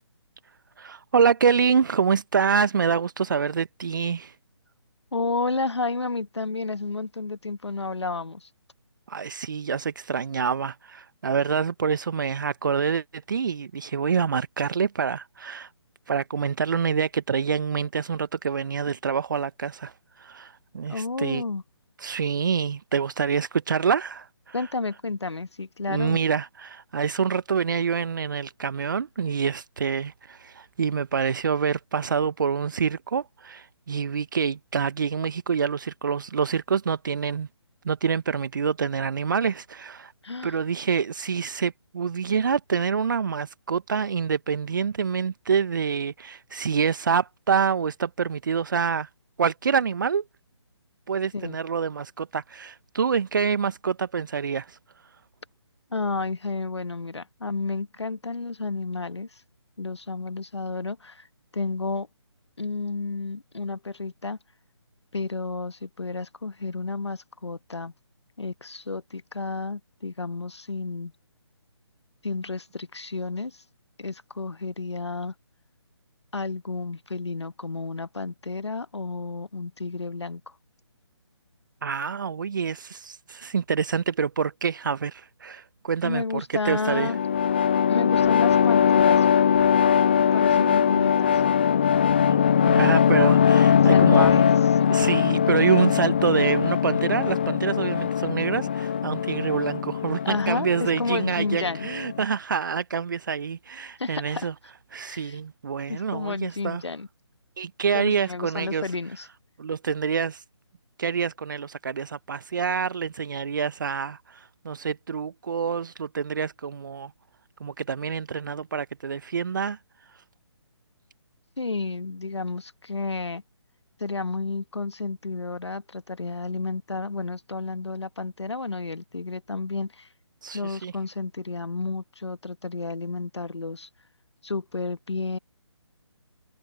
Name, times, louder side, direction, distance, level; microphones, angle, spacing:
voice 1, 0.8-4.3 9.1-15.7 16.1-21.4 22.0-24.7 25.9-37.5 37.8-40.1 40.4-49.1 49.4-50.2 51.1-54.8 81.8-87.2 92.2-94.6 94.9-104.5 104.9-106.8 107.6-108.9 109.6-110.4 111.0-117.1 117.6-119.8 120.1-120.2 130.4-130.9, right 6 dB, 45° right, 1.1 m, -26 dB
voice 2, 5.1-8.5 20.9-21.6 24.5-26.2 40.2-40.6 51.3-51.6 55.9-59.3 59.8-61.3 61.5-62.1 62.6-64.4 65.1-67.9 68.4-71.1 72.2-73.6 74.0-75.3 76.3-80.4 86.0-87.2 87.9-89.3 90.2-91.4 93.7-94.5 100.2-101.9 104.0-104.5 105.1-105.4 105.9-107.1 107.9-109.3 121.6-123.4 124.0-130.1 130.5-133.9 134.4-135.4, left 3 dB, 70° left, 1.4 m, -31 dB
sound 1, 86.8-102.2, left 8 dB, 20° left, 0.4 m, -21 dB
figure-of-eight pair, 145°, 15 cm